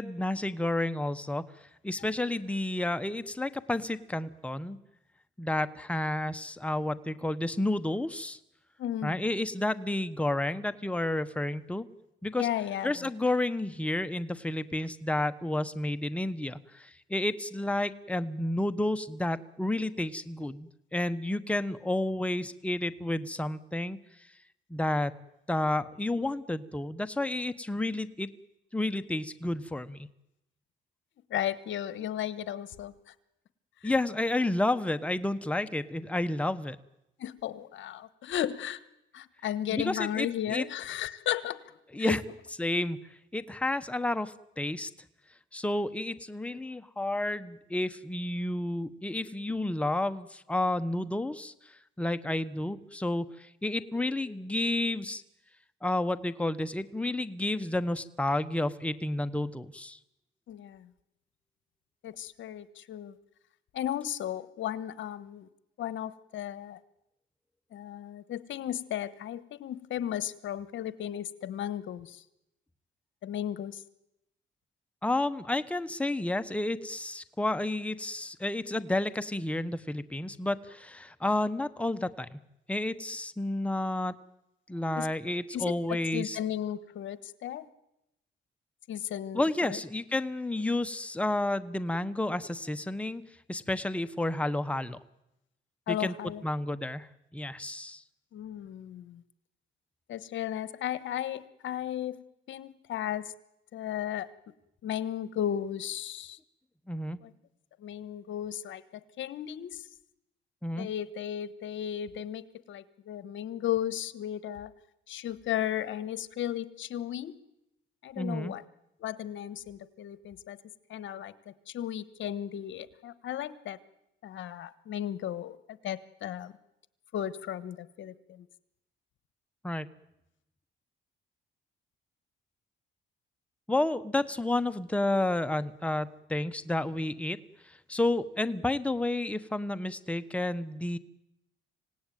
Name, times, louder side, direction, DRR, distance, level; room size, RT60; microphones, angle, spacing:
voice 1, 0.0-1.4 1.8-4.8 5.4-8.4 9.0-11.9 12.2-12.5 12.8-24.0 24.7-25.1 25.5-28.3 28.7-30.1 33.8-36.8 39.7-40.7 41.9-42.2 42.6-43.0 43.3-44.9 45.5-55.2 55.8-60.0 75.0-82.4 82.7-84.1 84.7-86.4 89.3-93.2 93.5-95.0 95.9-96.1 96.4-98.0 106.9-107.2 110.6-110.9 118.2-118.5 129.6-129.9 133.7-137.4 137.6-141.0, left 1 dB, 5° left, 11 dB, 1.1 m, -31 dB
voice 2, 8.8-9.2 12.4-13.1 31.3-32.9 33.8-33.9 37.2-38.8 39.1-41.6 41.9-42.2 60.5-60.9 62.0-63.1 63.7-65.5 65.8-66.8 67.7-72.2 73.2-73.8 84.9-85.1 85.5-87.7 88.9-89.8 95.9-96.4 98.3-99.2 100.1-102.2 102.5-103.3 103.7-104.3 104.8-106.4 107.2-107.3 107.8-109.8 110.8-114.7 115.1-117.3 118.0-118.6 119.0-120.6 120.9-123.8 124.2-126.5 127.1-128.5, left 11 dB, 75° left, 15 dB, 1.2 m, -35 dB
26.0 x 17.5 x 9.3 m, 0.87 s
cardioid pair, 90°, 20 cm